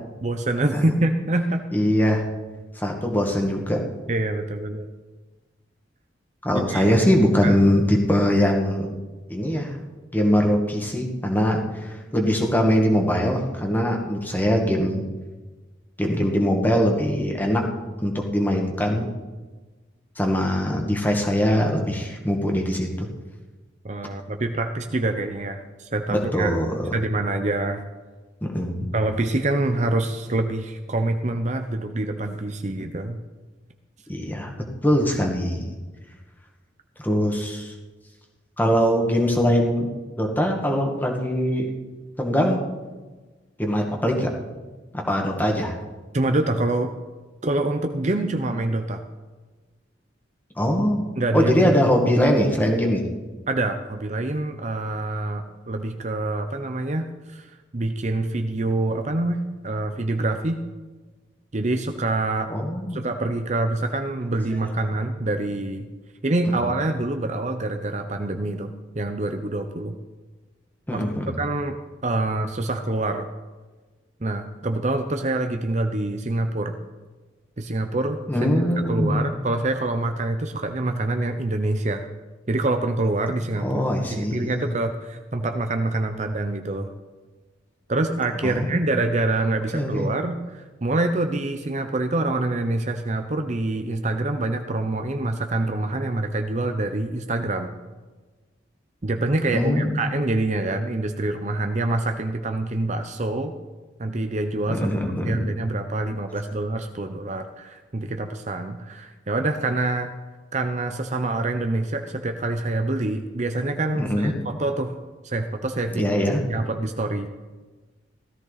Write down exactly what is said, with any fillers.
Bosan nanti. Iya, satu bosen juga. Iya betul betul. Kalau Jadi saya sih bukan eh, tipe yang ini ya, gamer P C, karena lebih suka main di mobile, karena menurut saya game game-game di mobile lebih enak untuk dimainkan, sama device saya lebih mumpuni di situ. eh, lebih praktis juga kayaknya. Ya. Saya tahu juga bisa Betul. di mana aja. Kalau Mm-mm. P C kan harus lebih komitmen banget duduk di depan P C gitu. Iya, betul sekali. Terus kalau game selain Dota, kalau lagi tenggang, game apa lagi kak? Apa Dota aja? Cuma Dota. Kalau kalau untuk game cuma main Dota. Oh, Nggak ada oh yang jadi ada lain. hobi lain nih selain game nih. Ada hobi lain eh, lebih ke apa namanya? Bikin video apa namanya? Eh, videografi. Jadi suka Oh, suka pergi ke misalkan beli makanan dari ini awalnya mm-mm. dulu berawal gara-gara pandemi tuh yang dua ribu dua puluh. Waktu itu kan Mm-mm. eh, susah keluar. Nah, kebetulan waktu itu saya lagi tinggal di Singapura. Di Singapura saya suka keluar. Hmm. Kalau saya kalau makan itu sukanya makanan yang Indonesia. Jadi kalaupun keluar di Singapura, Oh, I pilihnya see. tuh ke tempat makan makanan Padang gitu. Terus akhirnya Oh, gara-gara nggak bisa oke oke. keluar, mulai tuh di Singapura itu orang-orang Indonesia Singapura di Instagram banyak promoin masakan rumahan yang mereka jual dari Instagram. Jatuhnya kayak Oh, U M K M jadinya kan, industri rumahan. Dia masakin kita mungkin bakso, nanti dia jual satu porsi harganya mm-mm. berapa, lima belas dolar, sepuluh dolar. Nanti kita pesan. Ya udah karena karena sesama orang Indonesia setiap kali saya beli, biasanya kan saya Mm-mm. foto tuh, saya foto, saya Iya video, ya. saya upload di story.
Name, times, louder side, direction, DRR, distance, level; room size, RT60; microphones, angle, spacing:
voice 1, 0.2-1.6 4.1-4.9 6.5-6.9 7.4-7.6 23.8-26.5 26.9-27.8 28.9-33.2 46.1-46.9 47.4-49.0 51.2-51.5 53.5-57.5 57.7-60.6 61.5-62.5 62.9-65.9 66.2-69.9 70.9-71.0 71.4-71.7 72.0-73.3 74.2-76.7 77.6-78.5 78.9-82.1 82.5-83.7 84.1-86.9 87.9-97.7 99.0-103.5 104.0-104.9 105.2-110.1 110.5-114.9 115.2-116.2 116.5-117.3, right 2 dB, 40° right, 6 dB, 0.7 m, -26 dB
voice 2, 1.7-2.2 2.8-3.8 6.4-8.9 9.3-9.8 10.1-15.0 16.0-17.6 18.0-19.1 20.2-23.1 26.1-26.7 28.4-28.9 34.1-34.5 34.8-35.7 37.0-37.7 38.6-39.9 40.2-41.7 42.2-42.6 43.6-44.3 45.1-45.7 50.6-51.0 51.3-53.0 62.5-63.0 66.6-66.7 70.9-71.3 78.3-79.3 83.5-84.7 88.4-88.8 89.7-90.1 99.5-100.2 104.7-105.5 113.9-114.3 115.9-116.4, equal, 10° left, 1 dB, 1.9 m, -22 dB
16.5 x 13.5 x 4.1 m, 1.3 s
head